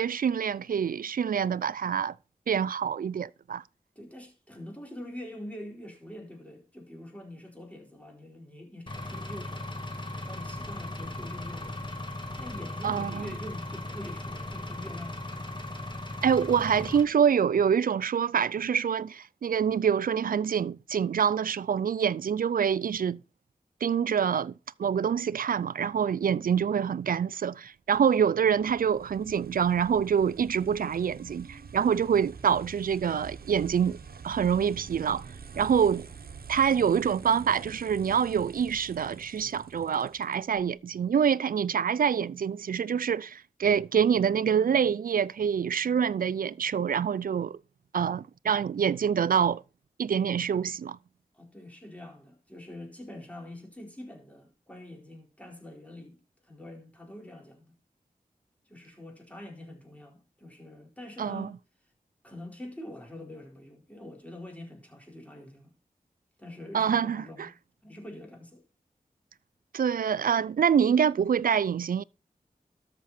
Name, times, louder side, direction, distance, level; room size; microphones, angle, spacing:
voice 1, 0.0-2.1 2.5-3.6 12.8-13.3 16.2-23.2 23.8-24.5 24.8-34.0 34.2-35.3 35.6-36.1 36.5-47.6 47.9-49.6 50.0-51.0 61.2-61.5 66.7-67.5 69.7-72.0, right 7 dB, 70° right, 0.4 m, -26 dB
voice 2, 4.0-9.7 10.2-12.0 12.4-15.2 35.5-35.7 51.3-57.7 58.7-61.6 62.2-65.7 66.4-67.5 67.8-68.6, left 1 dB, 10° left, 4.4 m, -45 dB
Engine, 8.9-17.0, left 1 dB, 30° left, 2.2 m, -38 dB
sound 1, 27.9-40.6, right 5 dB, 85° right, 0.9 m, -47 dB
13.0 x 6.1 x 4.2 m
cardioid pair, 50°, 15 cm